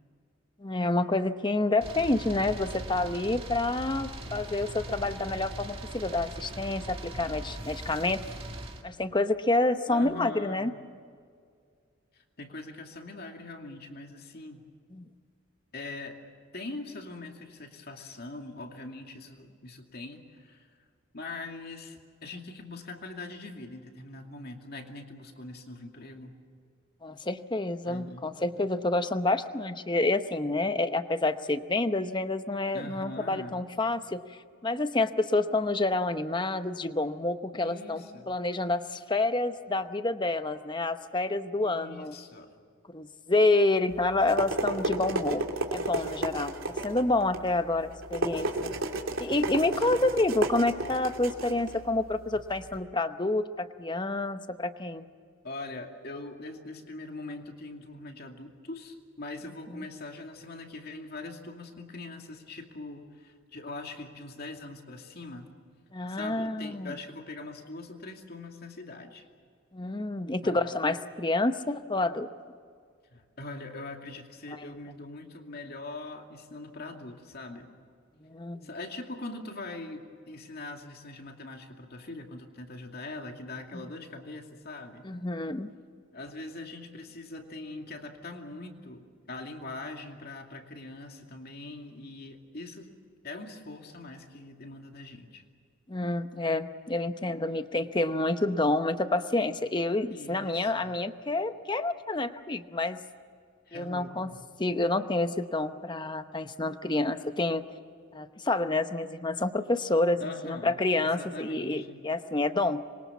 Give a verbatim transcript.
É uma coisa que independe, né? Você está ali para fazer o seu trabalho da melhor forma possível, dar assistência, aplicar medicamento, mas tem coisa que é só um milagre, Aham. né? Tem coisa que é só milagre realmente, mas assim, é, tem os seus momentos de satisfação, obviamente isso, isso tem, mas a gente tem que buscar qualidade de vida em determinado momento, né? Que nem tu buscou nesse novo emprego. Com certeza, com Uhum. certeza, eu estou gostando bastante. E, e assim, né? é- apesar de ser vendas, vendas não é, não é um trabalho tão Aham. fácil, mas assim, as pessoas estão no geral animadas, de bom humor, porque elas estão Isso, planejando as férias da vida delas, né? As férias do ano, isso. cruzeiro, então ela- elas estão de bom humor. É bom no geral. Está sendo bom até agora a experiência. E, e- e me conta, amigo, como é que tá a tua experiência como professor? Tu está ensinando para adulto, para criança, para quem? Olha, eu nesse, nesse primeiro momento eu tenho turma de adultos, mas eu vou começar já na semana que vem várias turmas com crianças, tipo, de- eu acho que de uns dez anos para cima, sabe? Tem, eu Ah. acho que eu vou pegar umas duas ou três turmas nessa idade. Hum, e tu gosta mais de criança ou adulto? Olha, eu acredito que se- eu me Ainda. dou muito melhor ensinando para adultos, sabe? Sa- É Hum, tipo quando tu vai ensinar as lições de matemática para tua filha, quando tu tenta ajudar ela, que dá aquela dor de cabeça, sabe? uhum, Às vezes a gente precisa tem que adaptar muito a linguagem para para criança também, e isso é um esforço a mais que demanda da gente. hum, é, eu entendo, amigo. Tem que ter muito dom, muita paciência. Eu ensino a minha, a Isso, minha porque, porque é minha, né, amigo? Mas eu não consigo, eu não tenho esse dom para estar ensinando criança. Eu tenho, ah, tu sabe, né? As minhas irmãs são professoras, ensinam para aham, crianças e, e, exatamente. e, assim, é dom.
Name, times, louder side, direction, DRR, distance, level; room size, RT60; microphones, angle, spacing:
voice 1, 0.6-8.2 8.8-10.7 14.9-15.0 27.0-34.4 34.6-42.2 42.9-45.4 45.7-48.7 49.2-55.1 65.9-66.9 69.7-72.3 74.6-74.7 78.2-78.7 83.7-83.9 85.0-85.7 95.9-103.0 103.7-104.3 104.6-107.6 108.1-112.8, left 2 dB, 20° left, 10 dB, 0.8 m, -28 dB
Office Rattling aircon, 1.8-8.8, right 1 dB, 25° right, 1.9 m, -40 dB
voice 2, 9.9-10.8 12.1-14.6 15.7-16.3 16.5-20.7 21.1-26.4 27.8-28.3 32.7-33.6 37.5-38.4 41.6-42.5 49.5-50.0 55.4-65.5 66.1-69.3 70.4-70.6 73.1-77.7 78.6-85.0 86.1-92.9 93.2-95.4 100.1-101.0 103.7-104.5 110.2-112.1, left 2 dB, 50° left, 3 dB, 2.5 m, -42 dB
Rat Scurry, 43.9-52.8, right 2 dB, 70° right, 2.9 m, -33 dB
26.5 x 23.0 x 7.2 m, 2.2 s
head